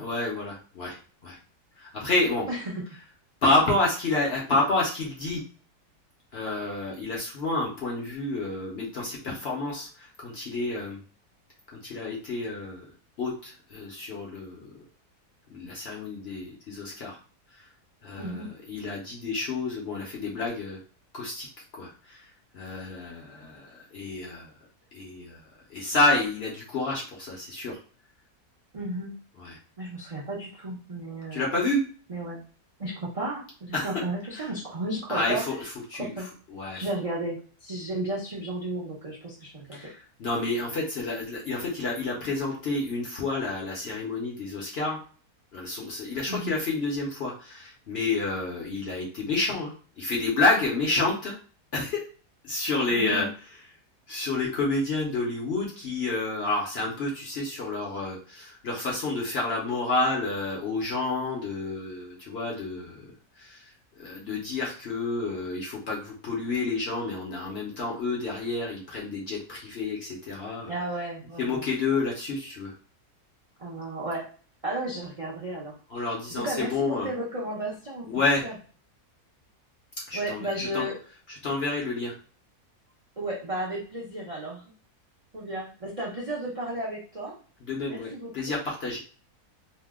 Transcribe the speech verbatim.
Ouais, voilà, ouais, ouais. Après, bon, par rapport à ce qu'il a, par rapport à ce qu'il dit, euh, il a souvent un point de vue, euh, mais dans ses performances, quand il est, euh, quand il a été euh, hôte euh, sur le, la cérémonie des, des Oscars, euh, mmh. il a dit des choses, bon, il a fait des blagues euh, caustiques, quoi. Euh, et, euh, et, euh, et ça, il a du courage pour ça, c'est sûr. Mmh. Ouais. Moi, je me souviens pas du tout. Mais euh... Tu l'as pas vu? Mais ouais. Mais je crois pas. Je suis en train de réfléchir, mais je crois, je crois ah, pas. Il faut, faut que tu... Faut... Ouais. Je vais regarder. Si j'aime bien ce genre d'humour, donc euh, je pense que je vais regarder. Non, mais en fait, c'est la, la, en fait il, a, il a présenté une fois la, la cérémonie des Oscars. Il a, je crois qu'il a fait une deuxième fois. Mais euh, il a été méchant. Hein. Il fait des blagues méchantes sur les... Euh, sur les comédiens d'Hollywood qui... Euh, alors, c'est un peu, tu sais, sur leur... Euh, leur façon de faire la morale euh, aux gens, de, tu vois, de, euh, de dire que euh, il faut pas que vous polluez les gens, mais on a en même temps, eux, derrière, ils prennent des jets privés, et cetera. Ah ouais. T'es ouais. moqué d'eux là-dessus, si tu veux. Ah non, ouais. Ah non, je regarderai alors. En leur disant, c'est bon. Pour tes euh... recommandations. Ouais. Je ouais, bah je... je t'enverrai le lien. Ouais, bah avec plaisir alors. Trop bien. Bah, c'était un plaisir de parler avec toi. De même, ouais. Plaisir partagé.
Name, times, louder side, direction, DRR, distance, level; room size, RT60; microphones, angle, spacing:
voice 1, 0.0-1.4 1.8-2.5 3.4-5.4 6.3-11.0 11.7-12.9 13.2-14.8 15.5-17.2 18.0-20.8 21.1-21.5 21.7-22.2 22.5-24.5 24.9-25.4 25.7-27.8 29.4-29.6 31.3-31.8 33.7-33.9 34.3-34.5 35.1-35.6 35.9-36.8 39.7-45.0 45.5-51.3 51.7-52.0 52.4-53.3 54.1-62.9 63.4-63.7 64.0-70.7 71.4-72.7 75.9-77.1 78.1-78.4 80.1-80.9 81.3-82.1 87.7-89.0, left 2 dB, 55° left, -3 dB, 0.7 m, -29 dB
voice 2, 2.5-2.8 18.2-18.5 28.7-29.2 29.8-31.5 32.1-32.4 32.8-35.4 36.0-36.3 36.7-39.8 46.3-46.5 52.9-53.3 70.6-71.6 73.6-74.3 74.6-75.7 76.3-78.1 78.4-78.5 80.1-80.9 83.2-84.6 85.3-87.3 87.9-88.5, right 1 dB, 55° right, -4 dB, 0.4 m, -33 dB
2.8 x 2.0 x 3.4 m, 0.40 s
omnidirectional pair, 1.6 m